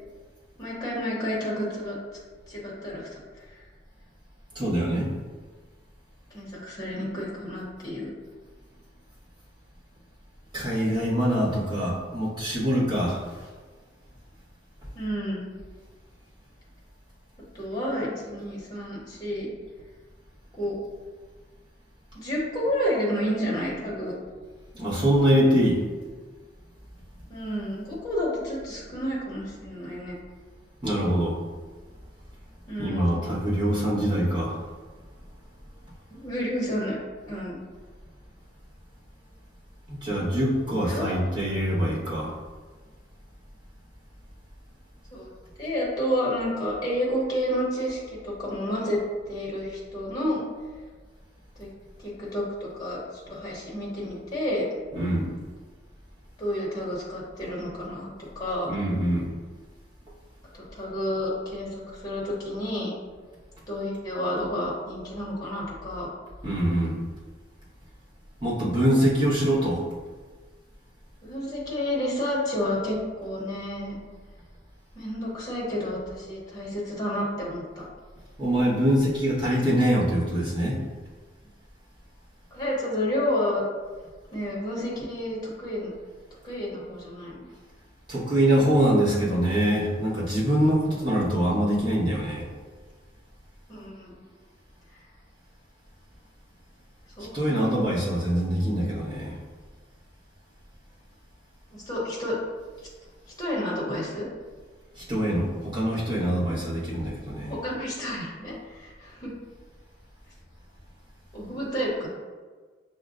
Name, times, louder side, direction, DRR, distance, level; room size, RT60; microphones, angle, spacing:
voice 1, 0.6-2.0 2.5-3.6 6.3-8.1 14.9-15.5 17.5-19.5 20.5-20.8 22.1-24.1 27.3-30.2 32.7-33.1 36.1-37.0 37.3-37.6 40.8-41.1 45.1-45.3 45.6-49.0 49.3-50.4 51.6-51.7 52.0-54.7 56.4-58.7 60.5-62.9 63.7-66.1 71.2-74.0 74.9-77.8 82.5-83.6 84.3-85.9 86.4-87.4 91.0-91.2 93.7-94.2 94.9-95.0 97.2-97.9 101.7-102.4 103.4-104.3 107.5-109.3 111.3-112.1, equal, 20° left, -5 dB, 0.8 m, -30 dB
voice 2, 4.5-5.1 10.5-13.2 24.7-25.8 30.8-31.4 32.8-34.6 39.9-42.4 54.9-55.3 58.7-59.3 66.4-67.0 68.4-69.8 78.4-80.8 88.1-92.4 97.2-99.4 105.0-107.6, equal, 25° right, -8 dB, 1.2 m, -24 dB
5.9 x 2.1 x 2.5 m, 1.4 s
head